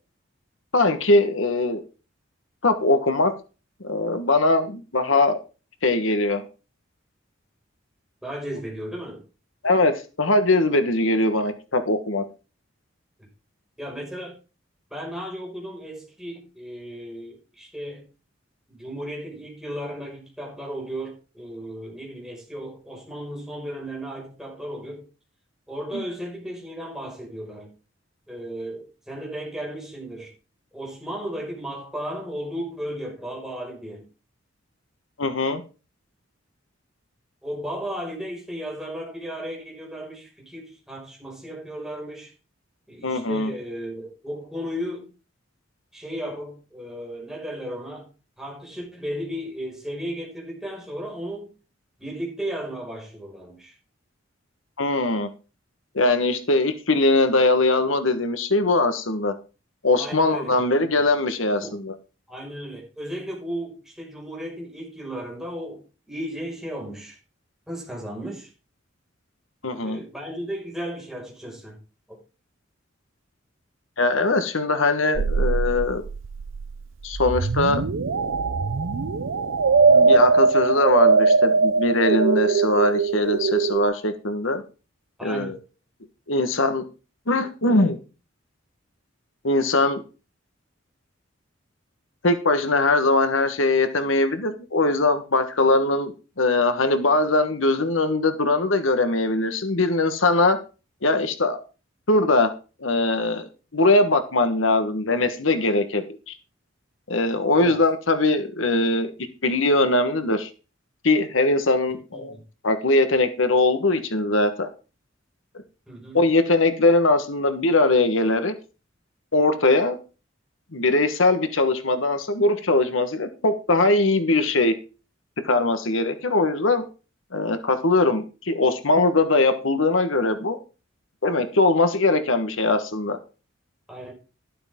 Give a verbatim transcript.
Sanki e, kitap okumak e, bana daha şey geliyor. Daha cezbediyor değil mi? Evet, daha cezbedici geliyor bana kitap okumak. Ya mesela ben daha önce okuduğum eski e, işte Cumhuriyet'in ilk yıllarındaki kitaplar oluyor. E, ne bileyim eski o- Osmanlı'nın son dönemlerine ait kitaplar oluyor. Orada özellikle şeyden bahsediyorlar. E, Sen de denk gelmişsindir. Osmanlı'daki matbaanın olduğu bölge Babali diye. Hı hı. O Babali'de işte yazarlar bir araya geliyorlarmış, fikir tartışması yapıyorlarmış. E, Hı İşte hı. e, o konuyu şey yapıp e, ne derler ona tartışıp belli bir e, seviyeye getirdikten sonra onu birlikte yazmaya başlıyorlarmış. Hı. Yani işte işbirliğine dayalı yazma dediğimiz şey bu aslında. Aynen öyle. Osmanlı'dan beri gelen bir şey aslında. Aynen öyle. Özellikle bu işte Cumhuriyet'in ilk yıllarında o iyice şey olmuş. Hız kazanmış. Hı hı. E, bence de güzel bir şey açıkçası. Ya evet, şimdi hani e, sonuçta bir atasözü de vardır işte, bir elin nesi var, iki elin sesi var şeklinde. E, Aynen. insan insan tek başına her zaman her şeye yetemeyebilir. O yüzden başkalarının e, hani bazen gözünün önünde duranı da göremeyebilirsin. Birinin sana ya işte şurada e, buraya bakman lazım demesi de gerekebilir. E, o Evet. yüzden tabii e, işbirliği önemlidir. Ki her insanın farklı yetenekleri olduğu için zaten Hı hı. o yeteneklerin aslında bir araya gelerek ortaya bireysel bir çalışmadansa grup çalışmasıyla çok daha iyi bir şey çıkarması gerekir. O yüzden e, katılıyorum ki Osmanlı'da da yapıldığına göre bu demek ki olması gereken bir şey aslında. Aynen.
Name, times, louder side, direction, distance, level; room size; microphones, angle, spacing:
voice 1, 0.7-1.8 2.6-3.3 3.8-5.4 5.8-6.4 9.6-12.2 25.9-26.0 35.2-35.6 43.0-43.5 54.8-55.3 55.9-59.3 59.8-61.9 69.6-70.0 74.0-76.0 77.0-77.8 79.9-84.6 85.2-85.6 86.3-86.8 87.3-88.0 89.4-90.0 92.2-100.6 101.0-101.6 102.1-102.5 102.8-106.3 107.1-109.1 109.4-110.5 111.0-112.4 112.6-114.7 116.1-118.5 119.3-120.0 120.7-124.7 125.4-126.8 127.3-130.6 131.2-133.2, left 2 dB, 90° left, 1.4 m, -21 dB
voice 2, 8.2-9.2 13.8-14.3 14.9-18.1 18.7-25.0 25.7-27.7 28.3-30.3 30.7-34.0 37.4-42.3 42.9-45.1 45.9-48.1 48.4-51.5 52.0-53.7 60.0-60.8 61.6-61.7 62.3-67.2 67.7-68.5 69.7-71.8 72.1-72.2 85.2-85.6 107.5-107.8 112.1-112.4 115.9-116.2 133.9-134.1, equal, 5° right, 5.6 m, -35 dB
sound 1, 75.2-83.8, right 4 dB, 90° right, 0.6 m, -20 dB
12.0 x 11.5 x 3.7 m
head